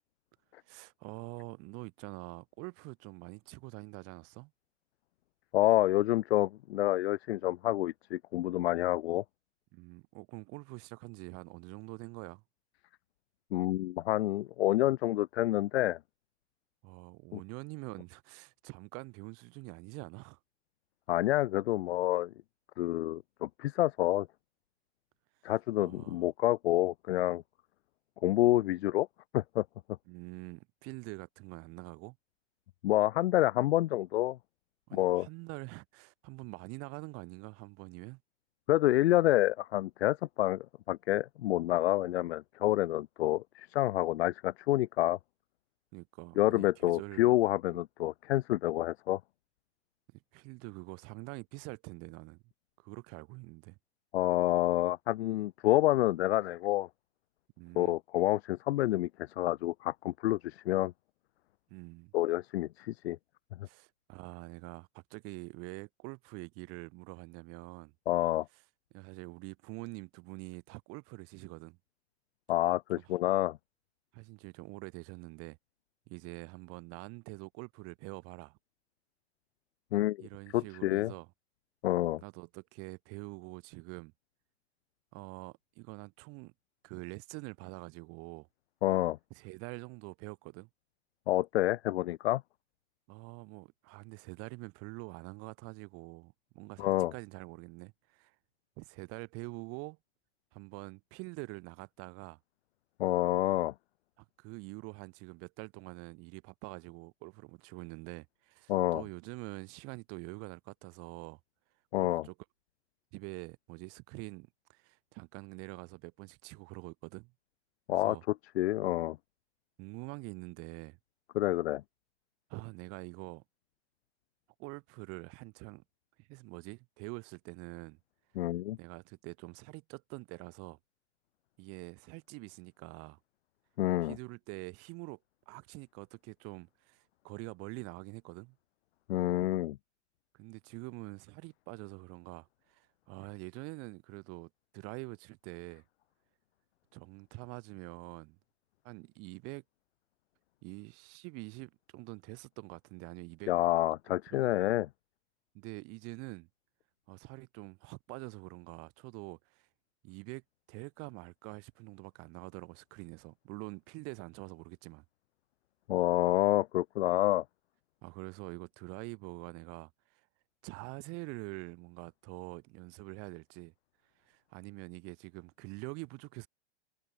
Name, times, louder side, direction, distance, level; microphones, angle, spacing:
voice 1, 0.7-4.5 9.7-12.4 16.8-20.4 25.8-26.3 30.1-32.2 34.9-38.2 45.9-47.3 47.7-47.8 50.1-52.4 52.8-53.8 57.6-58.0 61.7-62.1 63.7-67.9 68.9-71.8 74.1-75.6 76.1-78.6 80.2-81.3 82.2-84.1 85.1-86.5 86.8-88.5 89.3-90.7 93.1-98.3 98.8-100.0 100.5-102.4 104.2-111.4 112.0-112.3 113.1-117.3 117.9-118.2 119.8-121.0 122.5-123.4 124.6-125.8 126.2-128.0 128.8-130.8 131.6-133.2 134.0-135.2 135.5-138.6 140.3-145.8 146.9-148.4 148.8-149.6 150.6-153.5 154.3-154.4 155.5-156.5 157.1-159.7 160.0-160.4 160.7-165.0 168.0-170.2 170.6-173.7 174.2-176.5, right 28 dB, 45° right, 7.4 m, -45 dB
voice 2, 5.5-9.2 13.5-16.0 21.1-22.3 22.8-24.3 25.4-27.4 28.2-29.1 29.3-29.6 32.8-34.4 34.9-35.3 38.7-45.2 46.4-49.2 54.1-56.9 57.8-60.9 62.1-63.2 68.1-68.5 72.5-73.6 79.9-80.2 80.5-81.1 81.8-82.2 88.8-89.2 91.3-92.4 96.8-97.1 103.0-103.7 108.7-109.0 111.9-112.3 117.9-118.2 118.6-119.2 121.3-121.8 128.4-128.8 133.8-134.2 139.1-139.8 153.5-154.9 165.9-167.4, left 15 dB, 70° left, 0.8 m, -28 dB
hypercardioid pair, 135°, 33 cm